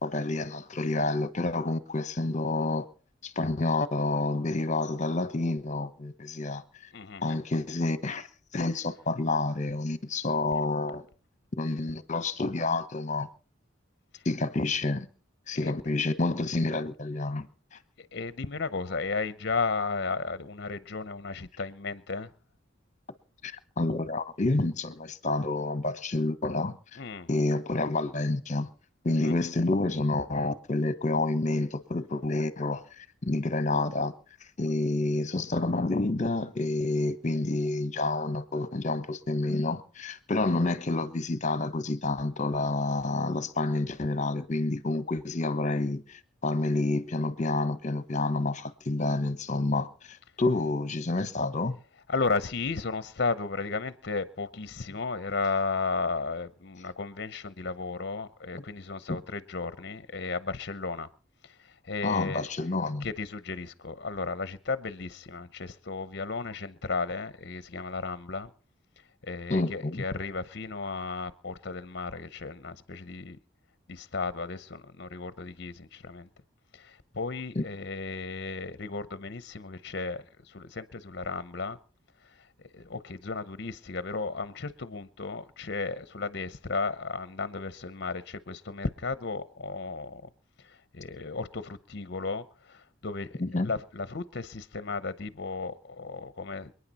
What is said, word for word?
vabbè, lì è un altro livello, però comunque essendo spagnolo derivato dal latino, comunque sia, Mhm. anche se non so parlare o non so, non, non l'ho studiato, ma si capisce, si E, capisce, è molto simile all'italiano. e- e dimmi una cosa, e hai già eh, una regione o una città in mente? Allora, io non sono mai stato a Barcellona Mm, e- oppure a Valencia, quindi mm, queste due sono quelle che ho in mente, oppure Toledo, di Granada. E sono stato a Madrid e quindi già un, po- già un posto in meno, però non è che l'ho visitata così tanto la, la Spagna in generale, quindi comunque sì avrei farmeli piano piano, piano piano, ma fatti bene, insomma. Tu ci sei mai stato? Allora sì, sono stato praticamente pochissimo, era eh, una convention di lavoro, eh, quindi sono stato tre giorni eh, a Barcellona. Ah, Eh, Barcellona. che ti suggerisco? Allora, la città è bellissima, c'è sto vialone centrale eh, che si chiama la Rambla, eh, che, che Mm. arriva fino a Porta del Mare, che c'è una specie di, di statua, adesso non non ricordo di chi sinceramente. Poi eh, ricordo benissimo che c'è sul- sempre sulla Rambla, eh, ok, zona turistica, però a un certo punto c'è sulla destra, andando verso il mare, c'è questo mercato oh, eh, ortofrutticolo dove Mhm. la, la frutta è sistemata tipo oh, come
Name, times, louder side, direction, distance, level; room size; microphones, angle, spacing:
voice 1, 0.0-2.9 3.2-6.6 7.2-8.3 8.5-11.0 11.6-13.3 14.2-15.1 15.5-17.8 23.4-27.0 27.3-28.7 29.0-34.1 34.6-51.8 59.1-59.2 62.0-63.0 69.5-70.0 77.5-77.6 93.4-93.7, left 2 dB, 35° left, 1.1 m, -29 dB
voice 2, 6.9-7.4 15.5-15.7 18.0-22.3 27.0-27.3 29.2-29.3 52.1-61.1 61.9-62.4 63.0-68.5 69.2-73.4 73.9-76.3 76.7-81.8 82.7-90.2 90.6-96.7, left 4 dB, 55° left, 0.8 m, -34 dB
28.5 x 9.7 x 4.2 m
head